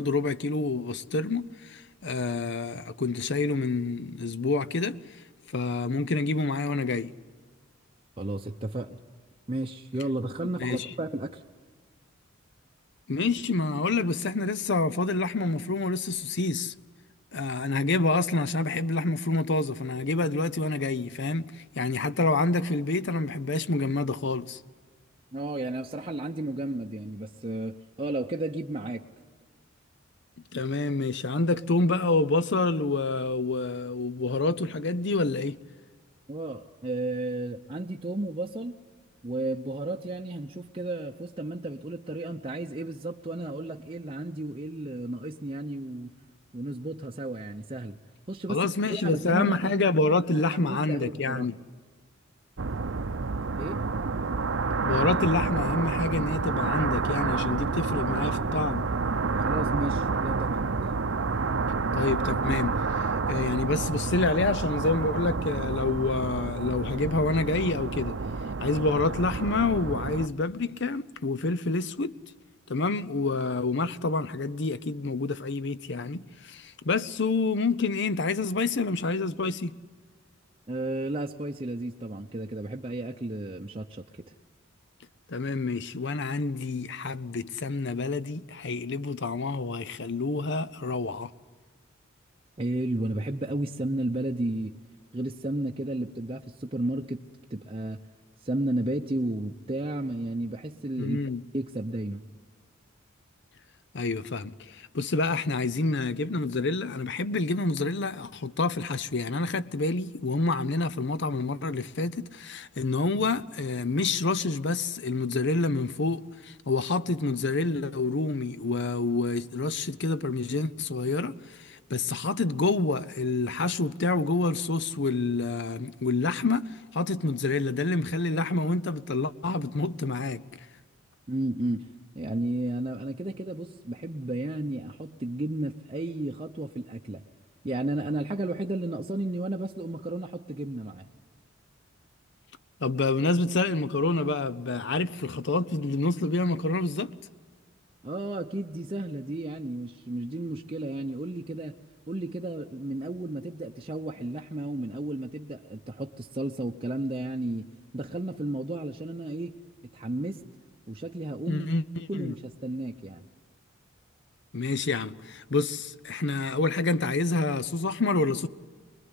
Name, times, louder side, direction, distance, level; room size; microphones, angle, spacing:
voice 1, 0.0-5.0 5.5-7.1 10.6-10.9 13.1-16.7 17.3-24.6 30.5-35.6 48.5-51.6 54.8-58.9 61.9-68.2 68.6-72.1 72.7-79.8 85.3-91.3 101.0-101.4 103.9-126.7 126.9-130.4 142.8-147.1 161.5-162.3 164.5-168.5, left 3 dB, 60° left, 0.7 m, -28 dB
voice 2, 8.2-9.0 9.5-11.4 25.3-29.0 36.3-38.7 39.2-46.1 46.5-48.0 48.3-48.6 48.9-49.7 50.3-51.5 53.5-53.8 59.4-60.9 80.7-84.3 92.6-94.8 95.1-97.2 97.5-98.0 98.4-101.2 101.5-102.2 131.3-131.9 132.2-137.2 137.6-141.1 148.0-151.8 152.1-157.7 157.9-159.6 159.9-160.4 160.9-161.7 162.1-163.3, right 1 dB, 25° right, 0.7 m, -33 dB
sound 1, 52.6-70.3, right 4 dB, 65° right, 0.7 m, -29 dB
24.5 x 21.0 x 9.8 m
head